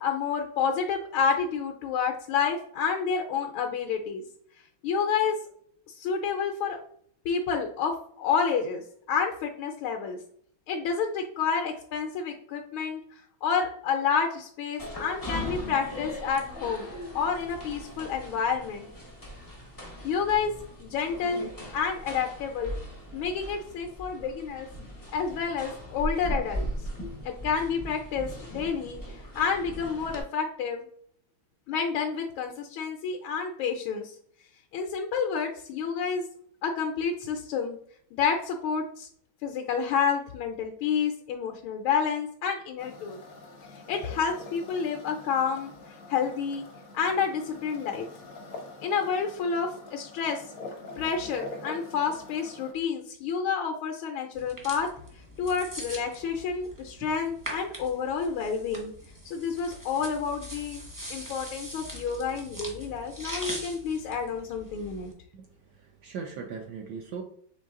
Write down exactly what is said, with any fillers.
a more positive attitude towards life and their own abilities. Yoga is suitable for people of all ages and fitness levels. It doesn't require expensive equipment or a large space and can be practiced at home or in a peaceful environment. Yoga is gentle and adaptable, making it safe for beginners as well as older adults. It can be practiced daily and become more effective when done with consistency and patience. In simple words, yoga is a complete system that supports physical health, mental peace, emotional balance, and inner growth. It helps people live a calm, healthy, and a disciplined life. In a world full of stress, pressure, and fast paced routines, yoga offers a natural path towards relaxation, strength, and overall well being. So, this was all about the importance of yoga in daily life. Now, you can please add on something in it. Sure, sure, definitely. So,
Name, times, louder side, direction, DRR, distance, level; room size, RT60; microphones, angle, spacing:
voice 1, 0.0-4.2 4.8-5.4 5.9-6.8 7.2-8.8 9.1-10.2 10.7-13.0 13.4-16.9 17.1-18.9 20.0-20.5 20.8-21.5 21.7-22.8 23.1-24.7 25.1-26.9 27.2-30.8 31.7-34.1 34.7-36.3 36.6-37.8 38.1-39.1 39.4-43.2 43.9-45.7 46.1-46.6 46.9-48.1 48.8-50.4 51.0-54.9 55.4-58.9 59.2-60.8 61.1-65.1, left 6 dB, 85° left, 3 dB, 1.5 m, -29 dB
stairwell ambient noise, 14.8-30.2, equal, 35° left, 0.3 m, -39 dB
Brew a cup of coffee, 42.8-52.7, left 3 dB, 55° left, 0.8 m, -45 dB
sound 1, 54.4-65.1, equal, 20° right, 0.5 m, -42 dB
voice 2, 65.3-67.2, right 5 dB, 75° right, 3 dB, 1.0 m, -39 dB
4.5 x 3.1 x 3.6 m, 0.62 s
omnidirectional pair, 2.2 m